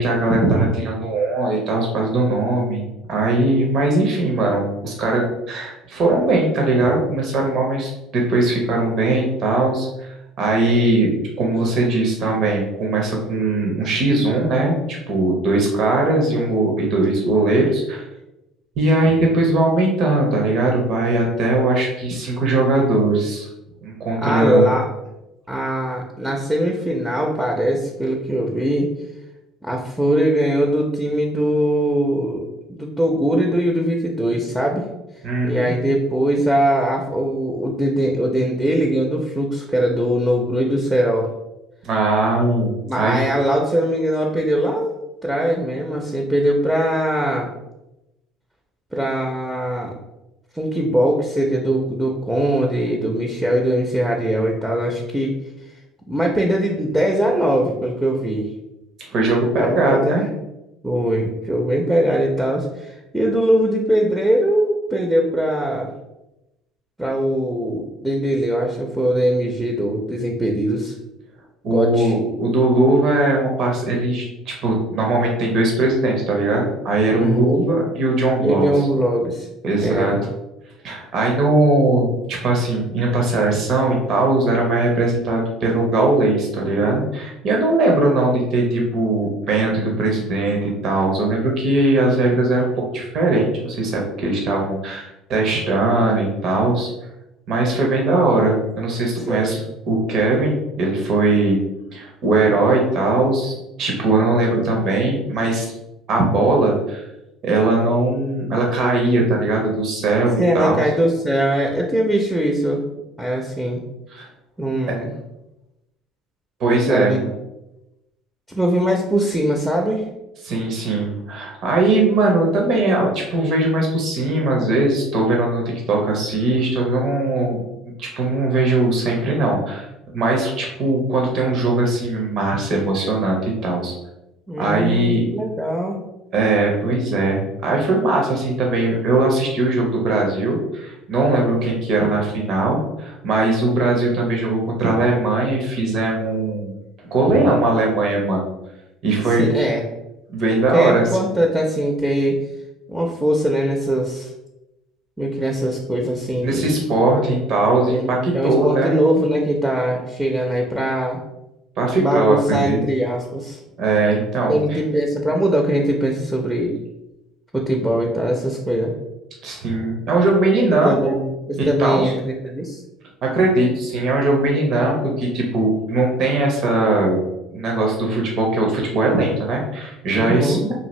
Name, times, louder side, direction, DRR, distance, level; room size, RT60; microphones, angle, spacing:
voice 1, 0.0-2.8 3.1-10.1 10.4-18.0 18.8-23.5 23.8-24.7 35.2-35.7 41.8-43.2 59.1-59.5 59.7-60.2 71.6-78.7 79.6-80.1 80.8-92.7 92.9-96.9 97.5-101.6 101.9-105.7 106.1-107.0 107.4-110.8 114.1-114.3 116.6-117.3 120.4-127.6 128.0-129.9 130.1-133.9 134.6-135.2 136.3-146.7 147.1-148.5 149.0-149.5 150.3-151.1 156.4-159.0 161.8-162.8 163.8-164.8 169.4-171.1 171.6-172.1 173.2-177.2 177.5-180.7, right 2 dB, 55° right, 0 dB, 0.7 m, -20 dB
voice 2, 24.2-24.9 25.5-28.9 29.6-34.9 35.4-41.3 42.9-47.5 48.9-49.9 50.5-55.3 56.1-58.5 59.6-60.2 60.8-65.9 67.0-70.9 71.7-72.1 77.2-77.7 78.4-79.5 79.8-80.2 99.3-99.6 110.4-112.8 113.2-113.8 114.6-115.1 116.9-117.2 118.5-120.0 134.5-136.0 149.4-149.8 150.7-152.4 152.9-154.3 155.2-156.8 157.9-161.2 162.0-163.6 164.5-166.8 167.5-168.9 170.8-172.8 180.2-180.6, right 1 dB, 5° right, 0 dB, 0.5 m, -21 dB
2.6 x 2.4 x 3.1 m, 0.94 s
supercardioid pair, 80°, 0 cm